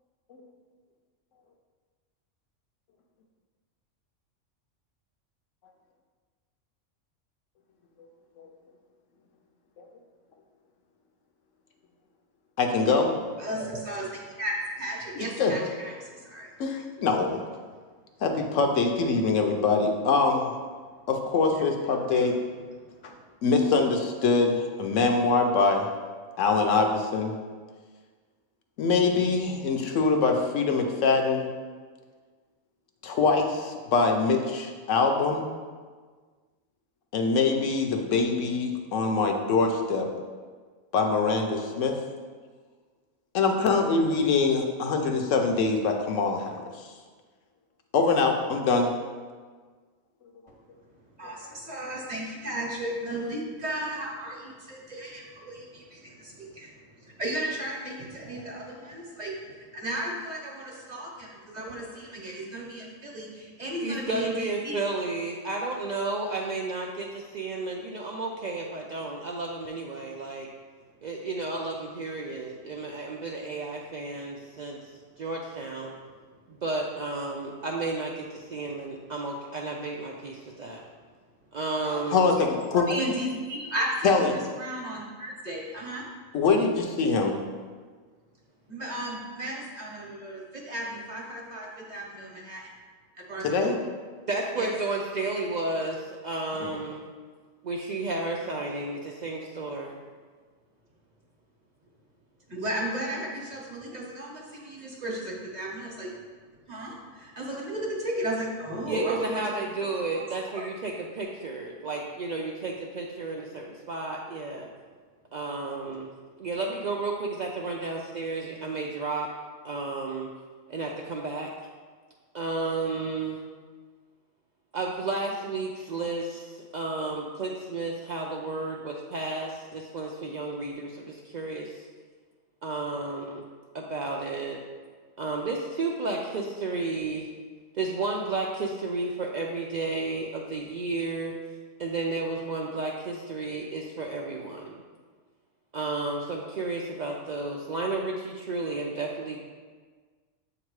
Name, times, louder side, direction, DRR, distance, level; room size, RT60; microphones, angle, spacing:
voice 1, 12.6-13.1 15.2-15.5 16.6-17.4 18.2-20.5 21.1-22.3 23.4-25.9 26.4-27.3 28.8-31.5 33.0-35.5 37.1-40.1 40.9-41.9 43.3-46.6 47.9-48.9 51.2-51.3 82.1-82.8 84.0-84.3 86.3-87.4 93.4-93.8 96.6-96.7, left 4 dB, 75° left, 3 dB, 1.0 m, -24 dB
voice 2, 13.4-15.9 16.2-16.5 22.1-22.2 51.2-56.7 57.1-59.3 59.7-64.7 81.8-82.0 82.7-84.2 84.6-86.1 88.7-92.7 93.3-93.7 94.6-94.7 102.5-106.1 106.7-109.4 110.5-110.7, right 1 dB, 35° right, -2 dB, 0.9 m, -34 dB
voice 3, 63.8-70.5 71.0-76.0 76.5-80.8 81.5-82.2 94.3-97.0 97.6-99.9 108.9-114.7 115.3-116.1 116.4-119.3 119.6-120.3 120.7-121.5 122.3-123.4 124.7-131.9 132.6-133.4 133.7-134.6 135.2-137.3 137.7-141.3 141.8-144.8 145.7-149.4, right 3 dB, 90° right, -1 dB, 0.4 m, -32 dB
7.2 x 2.9 x 4.6 m, 1.5 s
omnidirectional pair, 1.3 m